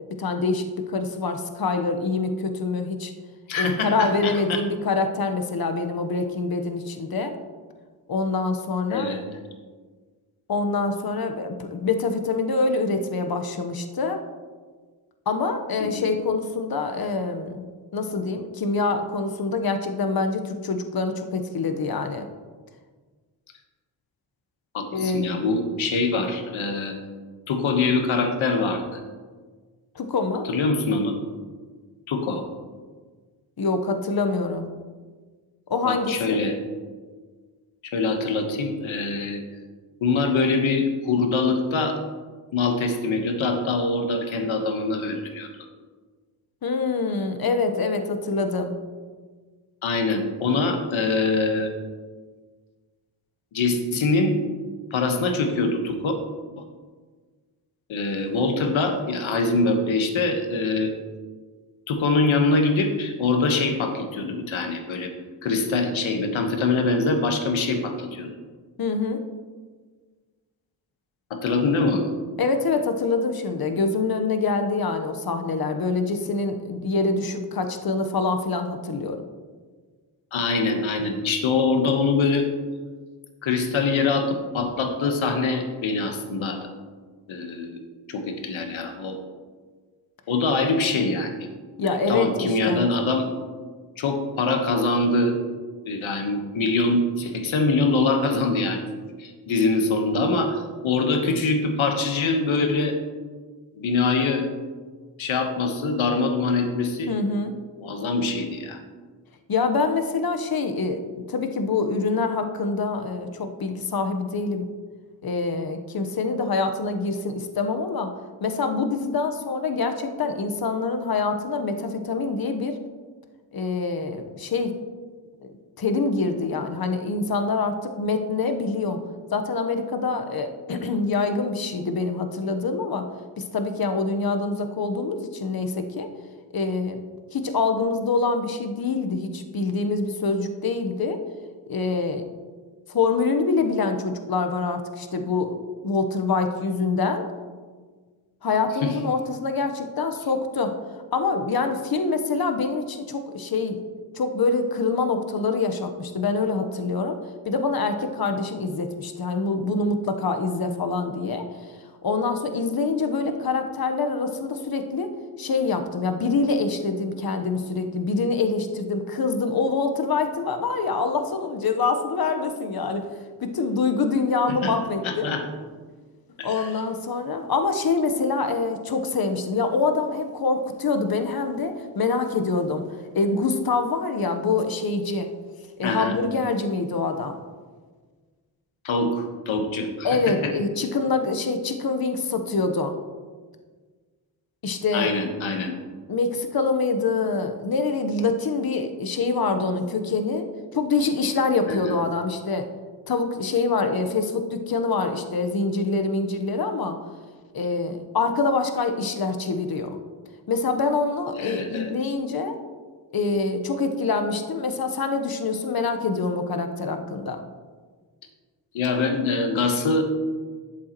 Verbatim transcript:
Bir tane değişik bir karısı var. Skyler iyi mi kötü mü hiç e, karar veremediğim bir karakter mesela benim o Breaking Bad'in içinde. Ondan sonra Evet. ondan sonra betavitamini öyle üretmeye başlamıştı. Ama e, şey konusunda e, nasıl diyeyim kimya konusunda gerçekten bence Türk çocuklarını çok etkiledi yani. Haklısın E, ya. Bu şey var. E, Tuko diye bir karakter vardı. Tuko mu? Hatırlıyor musun onu? Tuko. Yok hatırlamıyorum. O Bak hangisi? şöyle şöyle hatırlatayım. E, bunlar böyle bir hurdalıkta mal teslim ediyordu. Hatta orada kendi adamını öldürüyordu. Hmm, evet evet hatırladım. Aynen. Ona e, Jesse'nin parasına çöküyordu Tuko. E, Walter da ya Heisenberg de işte e, Tuco'nun yanına gidip orada şey patlatıyordu bir tane böyle kristal şey metamfetamine benzer başka bir şey patlatıyordu. Hı hı. Hatırladın değil mi onu? Evet evet hatırladım şimdi. Gözümün önüne geldi yani o sahneler. Böyle Jesse'nin yere düşüp kaçtığını falan filan hatırlıyorum. Aynen aynen. İşte o orada onu böyle kristali yere atıp patlattığı sahne beni aslında e, çok etkiler ya. O o da ayrı bir şey yani. Ya Tamam evet kimyadan işte. adam çok para kazandı. Yani milyon seksen milyon dolar kazandı yani dizinin sonunda ama orada küçücük bir parçacığın böyle binayı şey yapması, darma duman Hı etmesi hı. muazzam bir şeydi ya. Ya ben mesela şey e, tabii ki bu ürünler hakkında e, çok bilgi sahibi değilim. E, kimsenin de hayatına girsin istemem ama mesela bu diziden sonra gerçekten insanların hayatına metafetamin diye bir e, şey terim girdi yani. Hani insanlar artık met ne biliyor. Zaten Amerika'da e, yaygın bir şeydi benim hatırladığım ama biz tabii ki yani o dünyadan uzak olduğumuz için neyse ki e, hiç algımızda olan bir şey değildi. Hiç bildiğimiz bir sözcük değildi. E, formülünü bile bilen çocuklar var artık işte bu Walter White yüzünden hayatımızın ortasına gerçekten soktu. Ama yani film mesela benim için çok şey çok böyle kırılma noktaları yaşatmıştı. Ben öyle hatırlıyorum. Bir de bana erkek kardeşim izletmişti. Hani bu- bunu mutlaka izle falan diye. Ondan sonra izleyince böyle karakterler arasında sürekli şey yaptım. Ya biriyle eşledim kendimi sürekli. Birini eleştirdim, kızdım. O Walter White'ı var var ya Allah sonun cezasını vermesin yani. Bütün duygu dünyamı mahvetti. Ondan sonra ama şey mesela e, çok sevmiştim. Ya o adam hem korkutuyordu beni hem de merak ediyordum. E, Gustav var ya bu şeyci, e, Aha, hamburgerci miydi o adam? Tavuk, tavukçu. Evet, e, chicken nug- şey chicken wings satıyordu. İşte Aynen, aynen. Meksikalı mıydı? Nereliydi? Latin bir şey vardı onun kökeni. Çok değişik işler yapıyordu o Aha. adam. İşte tavuk şey var, e, fast food dükkanı var işte zincirleri mincirleri ama e, arkada başka işler çeviriyor. Mesela ben onu e, Evet, evet. izleyince e, çok etkilenmiştim. Mesela sen ne düşünüyorsun? Merak ediyorum o karakter hakkında. Ya ben e, Gus'ı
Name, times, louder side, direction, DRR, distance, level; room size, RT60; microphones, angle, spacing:
voice 1, 0.2-3.1 3.6-7.3 8.1-9.1 10.5-14.2 15.3-17.6 17.9-22.3 24.9-25.5 29.9-30.5 33.6-34.7 35.7-36.4 46.6-48.7 68.8-69.2 72.4-79.2 91.8-92.9 107.1-107.5 109.5-114.7 115.2-118.1 118.4-122.7 123.5-124.7 125.4-125.5 125.8-129.0 129.3-133.1 133.4-136.1 136.5-137.0 137.3-141.2 141.7-142.2 142.9-145.6 145.8-147.2 148.4-150.7 151.1-153.8 154.1-157.2 157.4-161.4 162.0-165.1 165.4-173.0 173.4-175.3 176.4-182.8 183.1-185.3 185.8-187.4 190.0-192.9 194.6-195.1 196.1-200.4 200.7-202.6 203.1-207.0 207.5-210.0 210.5-212.6 213.1-217.4, left 4 dB, 45° left, 6 dB, 1.1 m, -25 dB
voice 2, 3.5-4.6 8.9-9.2 15.8-16.1 24.7-26.9 27.5-29.0 30.4-31.2 32.1-32.4 35.8-36.6 37.8-39.4 40.0-42.0 42.5-45.5 49.8-51.7 53.5-54.4 54.9-56.1 56.6-56.7 57.9-60.9 61.9-65.1 65.4-68.3 71.3-72.1 80.3-82.5 83.4-86.6 87.3-87.8 88.1-89.2 90.3-91.3 91.8-93.3 94.0-95.4 95.8-98.8 99.2-103.0 103.8-104.5 105.2-107.1 107.8-108.8 148.8-149.0 163.3-163.5 174.5-174.7 175.0-175.4 176.4-176.7 185.8-186.2 188.8-190.5 194.9-195.8 201.7-201.9 211.4-211.9 218.7-220.0, left 3 dB, 70° left, 5 dB, 1.3 m, -24 dB
11.5 x 7.3 x 3.0 m, 1.4 s
supercardioid pair, 50°, 49 cm